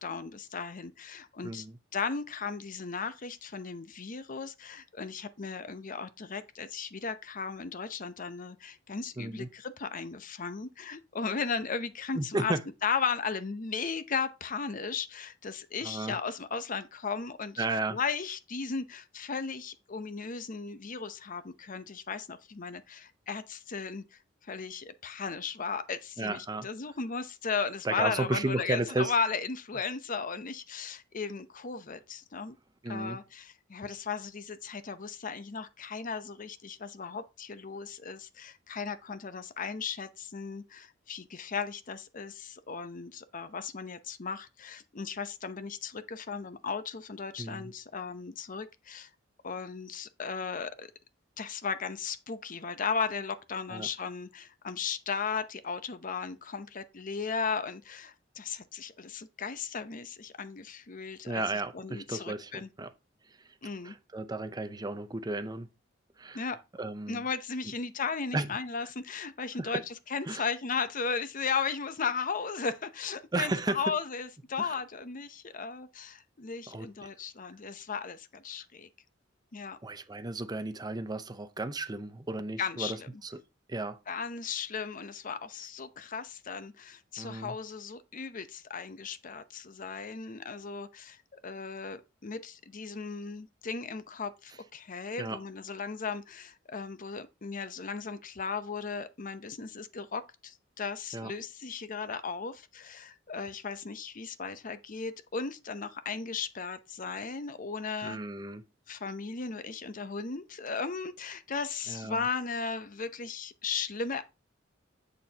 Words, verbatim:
Lockdown bis dahin. Und Mhm. dann kam diese Nachricht von dem Virus und ich habe mir irgendwie auch direkt, als ich wiederkam in Deutschland, dann 'ne ganz üble Mhm. Grippe eingefangen und bin dann irgendwie krank zum Arzt. Und da waren alle mega panisch, dass ich ja Aha. aus'm Ausland komme und Ja, ja. vielleicht diesen völlig ominösen Virus haben könnte. Ich weiß noch, wie meine Ärztin völlig panisch war, als sie Ja, mich ja. untersuchen musste. Und es Da war gab's dann doch aber nur bestimmt noch 'ne keine ganz Tests. normale Influenza und nicht eben Covid, ne? Äh, Mhm. ja, aber das war so diese Zeit, da wusste eigentlich noch keiner so richtig, was überhaupt hier los ist. Keiner konnte das einschätzen, wie gefährlich das ist und, äh, was man jetzt macht. Und ich weiß, dann bin ich zurückgefahren mit'm Auto von Mhm. Deutschland, ähm, zurück und, äh, das war ganz spooky, weil da war der Lockdown dann Ja. schon am Start, die Autobahn komplett leer und das hat sich alles so geistermäßig angefühlt, als Ja, ich ja, ich dann das zurück weiß ich noch, bin. ja. Mhm. Da daran kann ich mich auch noch gut erinnern. Ja. Und dann Ähm, wollte sie mich hm in Italien nicht reinlassen, weil ich 'n deutsches Kennzeichen hatte. Ich so: „Ja, aber ich muss nach Hause. Mein Zuhause ist dort und nicht äh, nicht in Deutschland.“ Es war alles ganz schräg. Ja. Oh, ich meine, sogar in Italien war's doch auch ganz schlimm, oder nicht? Ganz War das nicht schlimm. so ja. Ganz schlimm und es war auch so krass dann zu Mhm. Hause so übelst eingesperrt zu sein. Also, äh, mit diesem Ding im Kopf, okay, wo Ja. man dann so langsam ähm, wo mir so langsam klar wurde, mein Business ist gerockt. Das Ja. löst sich hier grade auf. Äh, ich weiß nicht, wie's weitergeht und dann noch eingesperrt sein ohne Mhm. Familie, nur ich und der Hund. Ähm, das Ja. war 'ne wirklich schlimme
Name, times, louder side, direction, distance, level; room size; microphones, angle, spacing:
voice 1, 0.0-1.7 1.9-12.5 12.8-32.6 32.9-49.1 49.4-50.9 51.4-62.7 63.6-63.9 66.3-66.6 67.1-78.9 79.5-79.8 82.6-83.1 84.1-108.2 108.9-114.2, left 5 dB, 45° left, 0.7 m, -36 dB
voice 2, 9.2-9.5 12.1-12.6 15.8-16.2 17.6-18.0 26.2-26.7 27.8-29.1 32.8-33.2 47.4-47.7 53.7-53.9 61.3-62.9 63.8-65.7 66.2-66.5 66.8-67.2 68.3-68.5 69.6-69.8 70.3-70.5 73.3-73.9 74.6-74.8 76.7-77.1 79.8-83.4 83.7-84.0 87.2-87.6 95.2-95.4 101.1-101.3 108.0-108.6 111.9-112.2, right 2 dB, 20° right, 0.6 m, -34 dB
7.5 x 6.6 x 2.8 m
head